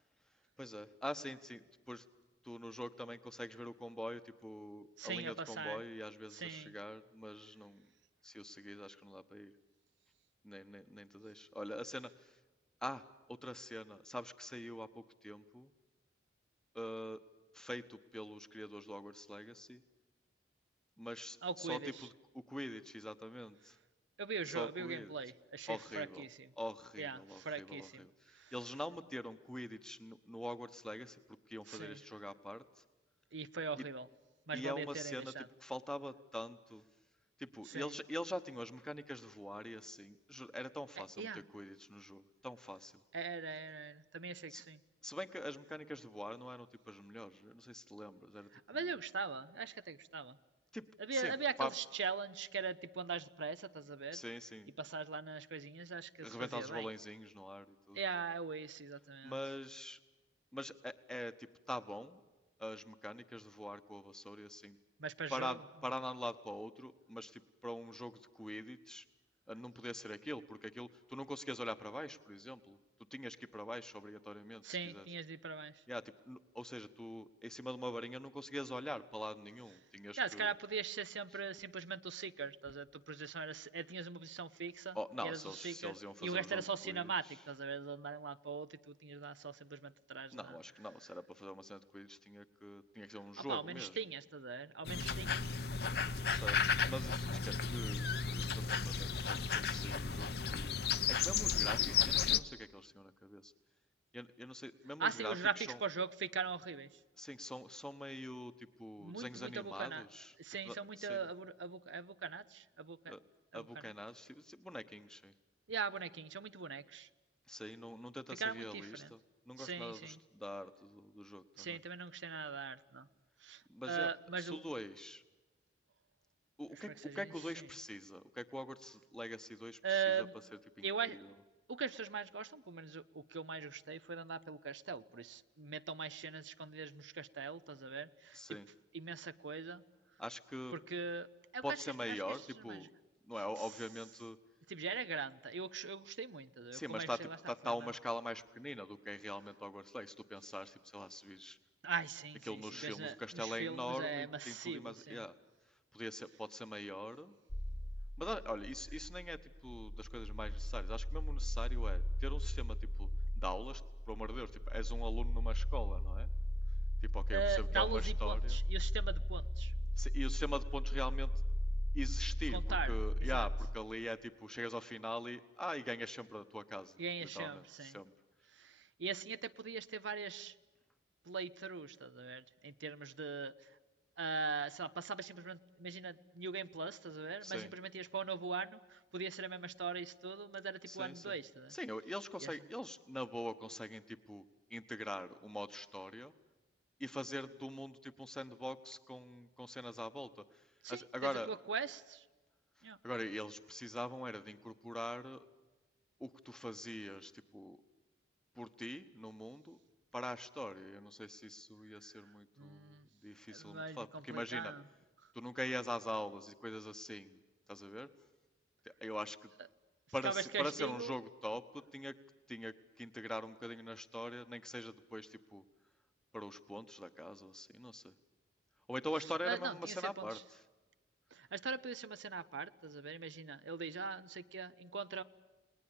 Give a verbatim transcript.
Pois é. Ah, sim, sim. Depois tu no jogo também consegues ver o comboio, tipo, a Sim, a linha de passar. comboio e às vezes a Sim. chegar, mas não, se o seguires acho que não dá para ir. Nem, nem, nem te deixo. Olha, a cena. Ah, outra cena. Sabes que saiu há pouco tempo, uh, feito pelos criadores do Hogwarts Legacy, mas Ah, o só tipo Quidditch. de- o Quidditch, exatamente. Eu vi o Só jogo, o vi o Quidditch. gameplay. Achei Horrível, fraquíssimo. horrível, Yeah, horrível, fraquíssimo. horrível. Eles não meteram Quidditch no, no Hogwarts Legacy porque iam fazer Sim. este jogo à parte. E foi horrível. Mas E é valia uma terem cena deixado. tipo, que faltava tanto. Tipo, Sim. eles, eles já tinham as mecânicas de voar e assim. Juro, era tão fácil yeah. meter Quidditch no jogo. Tão fácil. Era, era, era. Também achei que sim. Se bem que as mecânicas de voar não eram tipo as melhores. Eu não sei se te lembras. Era, tipo... Mas eu gostava. Acho que até gostava. Tipo, havia, sim, havia aqueles pá... challenges que era tipo andares depressa, estás a ver? Sim, sim. E passares lá nas coisinhas, acho que arrebentar os balõezinhos no ar e tudo. É, é isso, exatamente. Mas, mas é, é tipo, tá bom as mecânicas de voar com a vassoura e assim. Mas para, para, para andar de um lado para o outro, mas tipo, para um jogo de Quidditch não podia ser aquilo, porque aquilo, tu não conseguias olhar para baixo, por exemplo. Tu tinhas que ir para baixo, obrigatoriamente. Sim, se tinhas de ir para baixo. Yeah, tipo, ou seja, tu em cima de uma varinha não conseguias olhar para lado nenhum. Tinhas yeah, que... Se calhar podias ser sempre simplesmente o Seeker. Estás a, a tua posição era, é, tinhas uma posição fixa, oh, não, eras o Seeker, e o resto era só cinemático. Estás a ver, eles andarem de um lado para o outro e tu tinhas de dar só simplesmente atrás. Não, acho que não. Se era para fazer uma cena de Quidditch, tinha que, tinha que ser um oh, jogo. Pá, ao menos mesmo. tinhas, estás a ver? Ao menos tinhas. Mas esquece que. É que mesmo os gráficos, eu não, eu não sei o que é que eles tinham na cabeça. Eu, eu não sei, mesmo ah, os sim, gráficos os gráficos são, para o jogo ficaram horríveis. Sim, são, são meio tipo muito, desenhos muito animados. Sim, são muito abocanados. Aboca, abocanados, tipo bonequinhos, sim. Yeah, bonequinhos, são muito bonecos. Sim, não, não tenta ficaram ser realista. Não gosto sim, nada sim. Do, da arte do, do jogo. Também. Sim, também não gostei nada da arte, não. Mas, uh, é, mas se o dois... O, o, que é, que, o que é que o dois precisa? O que é que o Hogwarts Legacy dois precisa uh, para ser tipo incrível? Eu, o que as pessoas mais gostam, pelo menos o, o que eu mais gostei, foi de andar pelo castelo. Por isso, metam mais cenas escondidas nos castelos, estás a ver? Sim. Tipo, imensa coisa. Acho que porque pode ser maior, tipo, mais... não é? Obviamente... Tipo, já era grande, eu, eu gostei muito. Eu sim, mas está tipo, tá, tá a uma escala mais pequenina do que é realmente o Hogwarts Legacy. Se tu pensares, tipo, sei lá, se vires Ai, sim, aquilo sim, nos sim, filmes, o castelo é enorme. É massivo, mais... yeah. Podia ser, pode ser maior, mas olha, isso, isso nem é tipo das coisas mais necessárias. Acho que mesmo o necessário é ter um sistema tipo de aulas, por amor de Deus, tipo, és um aluno numa escola, não é? Tipo, ok, eu percebo uh, que é uma história. E, e o sistema de pontos. Sim, e o sistema de pontos realmente existir, Contar, porque, yeah, porque ali é tipo, chegas ao final e, ah, e ganhas sempre a tua casa. E ganhas sempre, sim. sempre. E assim até podias ter várias playthroughs, estás a ver? Em termos de... Uh, sei lá, passavas simplesmente, imagina New Game Plus, estás a ver? Mas sim. simplesmente ias para o novo ano, podia ser a mesma história e isso tudo, mas era tipo sim, o ano dois, estás a ver? Sim, eles conseguem, yes. eles na boa conseguem tipo integrar o modo história e fazer do mundo tipo um sandbox com, com cenas à volta. Sim, As, agora, quest. Yeah. agora, eles precisavam era de incorporar o que tu fazias tipo por ti no mundo para a história. Eu não sei se isso ia ser muito hum, difícil de falar, porque imagina, tu nunca ias às aulas e coisas assim, estás a ver? Eu acho que para, se, para ser um jogo top tinha, tinha que integrar um bocadinho na história, nem que seja depois tipo para os pontos da casa ou assim, não sei. Ou então a história era não, uma cena à parte. A história podia ser uma cena à parte, estás a ver? Imagina, ele diz, ah, não sei o que, encontra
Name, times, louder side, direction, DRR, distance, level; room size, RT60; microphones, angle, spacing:
voice 1, 0.6-2.0 2.4-7.8 8.2-9.5 10.4-12.3 12.8-13.0 13.3-15.7 16.7-17.2 17.5-19.8 21.0-22.1 22.3-23.8 24.5-25.1 25.7-26.2 26.6-28.1 28.5-31.2 31.5-32.6 33.8-33.9 34.5-35.3 35.6-36.8 37.4-42.9 44.5-44.6 45.0-48.5 50.7-50.8 51.1-51.3 51.6-51.7 54.1-54.7 56.2-58.0 59.2-60.0 60.5-62.2 62.6-64.8 65.3-69.0 69.5-72.8 73.1-75.1 75.9-80.5 84.9-87.1 90.3-93.9 96.2-98.0 98.3-103.5 104.1-105.8 107.2-110.3 110.6-111.2 113.1-113.2 113.5-115.3 117.5-119.2 119.5-121.8 123.7-124.1 124.4-125.2 126.6-129.8 130.8-131.3 138.3-138.6 140.2-140.7 141.6-142.9 143.3-144.4 146.7-147.2 147.5-151.6 152.5-155.3 155.9-157.3 158.2-163.1 163.4-163.8 164.1-166.3 167.1-168.6 170.0-171.3 171.9-172.6 172.9-178.1 187.4-187.7 190.9-191.2 191.7-194.4 194.7-196.3 197.0-200.4 200.9-201.5 203.0-205.4 206.2-207.8 208.6-209.8 210.1-213.0 213.2-214.7 215.3-217.4 217.7-218.1 218.8-219.5 220.1-222.2 222.5-225.6 226.3-228.1 228.9-230.4, equal, 5° left, 9 dB, 1.1 m, -45 dB
voice 2, 5.0-5.8 6.3-6.7 21.4-22.1 24.2-26.5 27.0-28.1 28.3-28.5 31.7-32.0 33.3-34.1 34.5-35.5 37.6-37.9 41.0-41.4 43.1-44.8 48.5-50.4 51.0-54.2 54.8-56.9 57.9-59.3 65.0-65.6 74.6-75.8 80.2-86.0 86.2-90.6 93.4-95.6 97.6-97.7 105.0-107.0 109.0-110.0 110.4-113.1 113.5-113.9 115.7-117.1 118.4-119.1 119.6-120.2 121.6-123.1 123.4-124.6 126.7-127.6 129.8-130.3 130.8-131.2 131.7-138.4 138.9-139.8 140.7-141.3 141.5-141.8 142.1-142.9 143.6-143.7 144.7-147.4 147.6-147.7 151.8-155.2 167.3-169.7 172.5-173.5 177.0-178.0 178.5-180.5 181.2-183.7 184.2-191.7 192.4-192.5 200.8-202.2 202.8-203.0 212.6-213.1 213.5-214.8 220.2-221.1 229.4-230.4 231.3-235.2, right 5 dB, 85° right, 15 dB, 0.9 m, -41 dB
sound 1, 94.8-102.4, left 6 dB, 55° left, 0.9 m, -34 dB
sound 2, 157.5-173.8, equal, 25° left, 1.3 m, -36 dB
29.5 x 20.0 x 8.8 m, 1.2 s
head